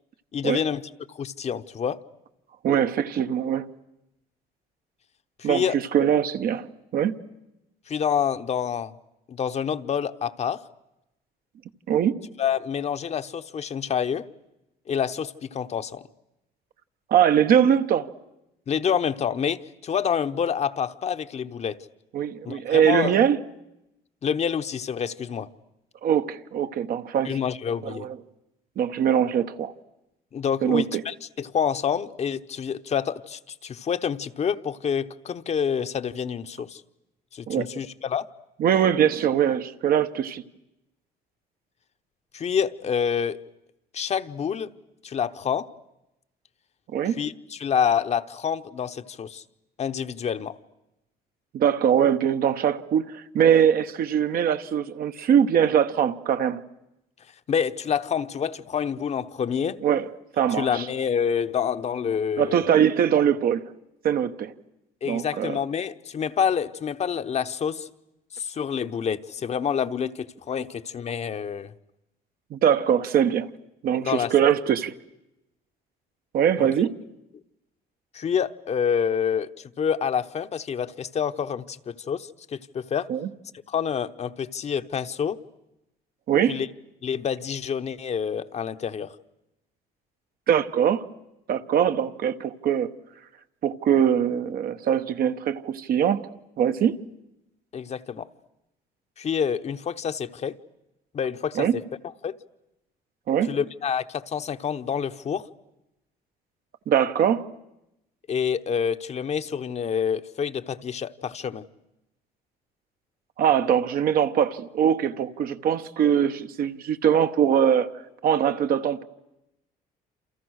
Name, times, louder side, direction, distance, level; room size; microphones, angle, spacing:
voice 1, 0.3-0.8 1.1-2.0 5.4-6.1 7.9-8.9 9.3-10.6 12.4-14.2 14.9-16.0 18.7-21.8 22.4-23.1 24.2-25.5 27.2-28.0 30.3-36.8 37.3-38.3 42.3-43.4 43.9-44.7 45.0-45.7 47.2-49.4 49.8-50.6 57.5-59.8 60.5-62.6 65.0-67.9 68.3-71.7 74.0-74.3 76.6-76.7 78.1-79.5 79.8-83.1 83.7-85.4 86.5-86.7 87.0-89.1 97.7-98.3 99.2-100.5 101.1-101.8 102.2-102.3 103.5-105.4 108.3-111.6, left 7 dB, 40° left, 0.9 m, -27 dB
voice 2, 2.6-3.7 5.4-6.7 6.9-7.2 11.9-12.2 17.1-18.1 22.1-23.4 26.0-27.4 27.8-28.2 28.8-29.7 30.6-31.0 37.5-37.7 38.6-40.4 46.9-47.2 51.5-56.6 59.8-60.1 60.4-60.9 62.4-63.6 64.0-64.5 65.1-65.6 72.5-73.5 73.8-74.9 76.3-77.0 83.1-83.2 86.3-86.6 90.5-91.1 91.5-92.9 93.6-96.3 96.6-97.0 101.5-101.8 103.3-103.5 106.9-107.4 113.4-117.9 118.2-119.0, right 9 dB, 60° right, 1.1 m, -22 dB
28.5 x 28.0 x 6.5 m
cardioid pair, 110°, 17 cm